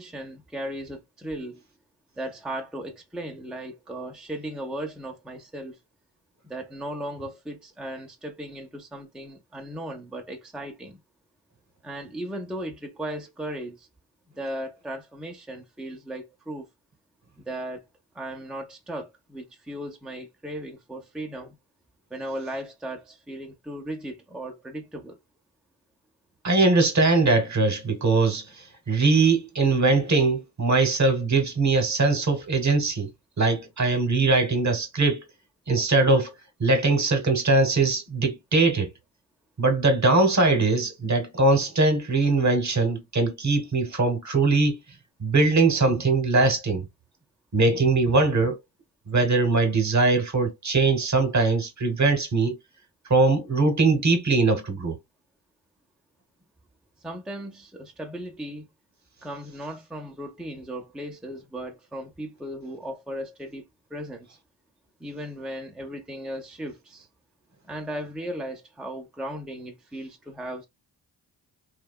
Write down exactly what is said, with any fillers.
tension carries a thrill that's hard to explain, like uh, shedding a version of myself that no longer fits and stepping into something unknown but exciting. And even though it requires courage, the transformation feels like proof that I'm not stuck, which fuels my craving for freedom whenever life starts feeling too rigid or predictable. I understand that rush because reinventing myself gives me a sense of agency, like I am rewriting the script instead of letting circumstances dictate it. But the downside is that constant reinvention can keep me from truly building something lasting, making me wonder whether my desire for change sometimes prevents me from rooting deeply enough to grow. Sometimes uh, stability comes not from routines or places, but from people who offer a steady presence, even when everything else shifts. And I've realized how grounding it feels to have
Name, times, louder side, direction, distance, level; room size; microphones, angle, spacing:
voice 1, 0.0-1.6 2.2-5.7 6.4-11.0 11.8-13.9 14.4-16.7 17.5-17.8 18.1-21.6 22.1-25.2 57.0-58.7 59.2-63.7 63.9-64.3 65.0-67.1 67.7-70.7, right 1 dB, ahead, 0.6 m, -36 dB
voice 2, 26.4-33.1 33.4-35.2 35.7-36.3 36.6-38.9 39.6-44.8 45.2-46.8 47.5-48.6 49.1-52.6 53.1-55.0, right 3 dB, 40° right, 1.1 m, -21 dB
2.6 x 2.3 x 2.3 m
supercardioid pair, 45°, 44 cm